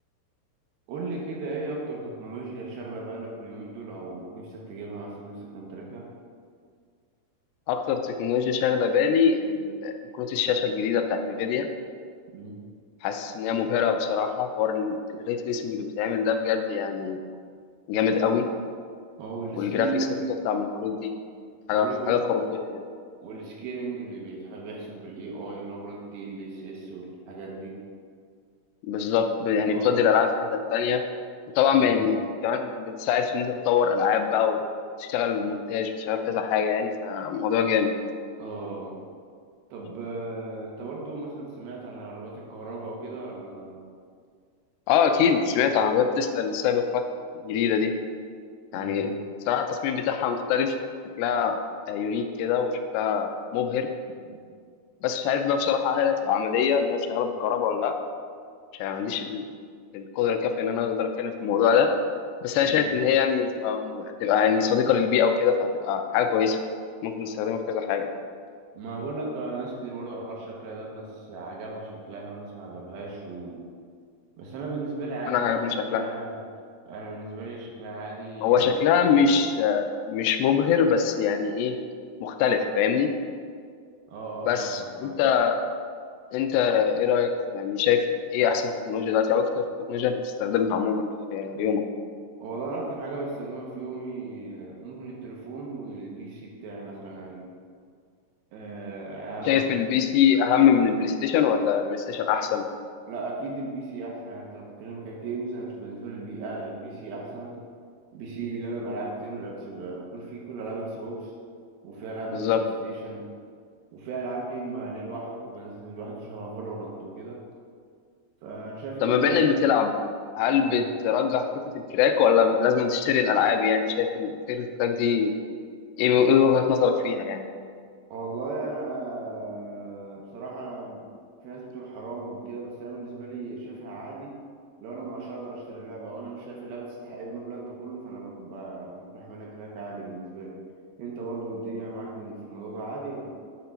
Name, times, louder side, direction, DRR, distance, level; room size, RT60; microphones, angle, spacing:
voice 1, 0.9-6.1 12.3-12.6 19.2-20.2 21.7-22.2 23.2-27.7 29.7-30.0 31.7-32.1 38.4-39.0 39.7-43.8 48.7-49.2 54.1-54.4 62.6-62.9 68.7-73.6 74.4-76.4 76.9-78.7 84.1-85.2 92.4-97.5 98.5-99.7 103.1-107.6 108.1-111.3 111.8-113.3 113.9-117.4 118.4-119.5 120.5-120.9 128.1-131.0 131.4-134.3 134.8-140.5 141.0-143.3, right 3 dB, 75° right, -2 dB, 2.7 m, -36 dB
voice 2, 7.7-11.7 13.0-17.2 17.9-18.5 19.6-21.1 21.7-22.8 28.8-31.0 31.6-34.6 35.0-37.9 44.9-47.0 47.4-48.0 48.7-49.1 49.5-50.8 51.2-51.6 51.9-53.9 55.0-57.9 58.8-59.5 59.9-61.9 62.4-66.6 67.0-68.1 75.3-76.0 78.4-81.8 82.2-83.1 84.5-85.6 86.3-88.1 88.3-91.8 99.5-102.7 112.3-112.6 119.0-119.9 120.4-121.5 121.7-125.3 126.0-127.5, left 7 dB, 90° left, 6 dB, 2.7 m, -24 dB
8.2 x 3.8 x 5.9 m, 2.1 s
omnidirectional pair, 4.6 m